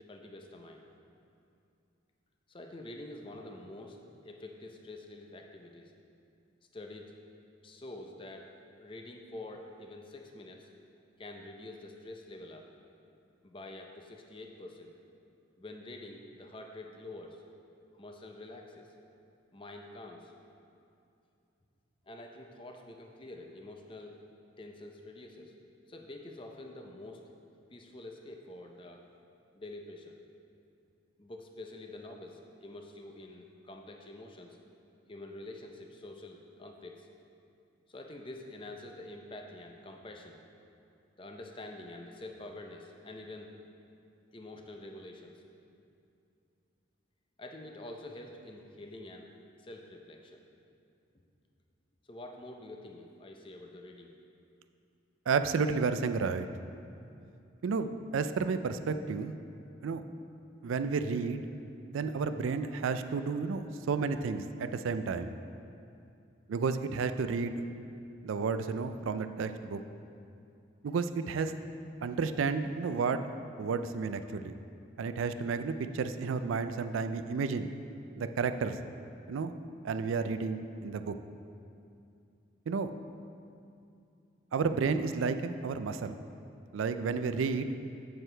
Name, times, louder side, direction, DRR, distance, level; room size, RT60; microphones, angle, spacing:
voice 1, 0.1-0.8 2.5-4.0 4.2-5.9 6.7-7.1 7.6-8.5 8.8-10.7 11.2-12.7 13.4-14.9 15.6-17.4 17.9-18.9 19.5-20.3 22.1-24.2 24.6-25.5 25.9-27.2 27.7-29.0 29.5-30.1 31.2-34.6 35.1-37.1 37.9-40.4 41.2-43.5 44.3-45.4 47.4-49.3 49.6-50.4 52.1-54.1, left 2 dB, 25° left, 2 dB, 0.6 m, -47 dB
voice 2, 55.3-56.5 57.6-59.3 59.8-60.0 60.6-61.4 61.9-65.4 66.5-67.6 68.2-69.8 70.8-71.6 72.0-73.2 73.6-74.5 75.0-77.7 78.2-78.8 79.3-79.5 79.8-81.2 82.7-82.9 84.5-86.2 86.7-87.7, right 5 dB, 90° right, 10 dB, 0.4 m, -31 dB
8.9 x 7.9 x 3.3 m, 2.6 s
head